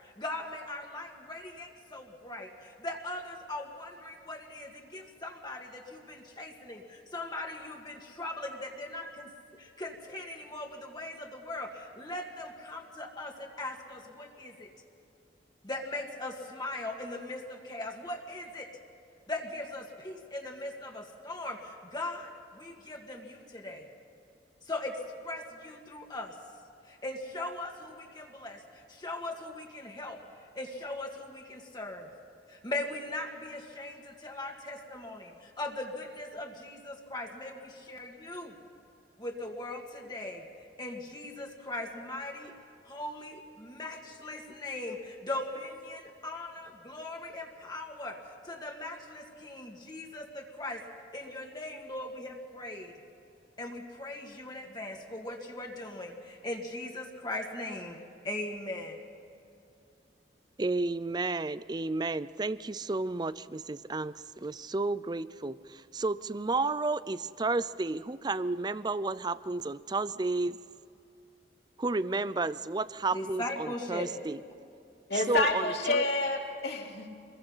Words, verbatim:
God, may our light radiate so bright that others are wondering what it is. And give somebody that you've been chastening, somebody you've been troubling, that they're not content anymore with the ways of the world. Let them come to us and ask us, what is it that makes us smile in the midst of chaos? What is it that gives us peace in the midst of a storm? God, we give them you today. So express you through us and show us who we can bless, show us who we can help, and show us who we can serve. May we not be ashamed to tell our testimony of the goodness of Jesus Christ. May we share you with the world today. In Jesus Christ's mighty, holy, matchless name, dominion, honor, glory, and power to the matchless King, Jesus the Christ. In your name, Lord, we have prayed. And we praise you in advance for what you are doing. In Jesus Christ's name, amen. Amen. Amen. Thank you so much, Missus Hanks. We're so grateful. So tomorrow is Thursday. Who can remember what happens on Thursdays? Who remembers what happens on Thursday? So on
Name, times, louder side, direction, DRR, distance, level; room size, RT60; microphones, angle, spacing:
voice 1, 0.0-14.7 15.6-18.7 19.3-23.9 24.6-26.4 26.8-30.2 30.5-32.1 32.5-38.6 39.2-40.4 40.8-42.5 42.8-48.2 48.4-50.8 51.1-53.0 53.6-59.0 73.1-74.1, left 2 dB, 25° left, 1 dB, 1.9 m, -39 dB
voice 2, 60.6-70.6 71.8-74.4 75.1-76.0, right 3 dB, 25° right, 16 dB, 0.5 m, -32 dB
voice 3, 75.1-77.1, left 2 dB, 65° left, -1 dB, 3.4 m, -28 dB
26.5 x 22.0 x 5.7 m, 2.6 s
head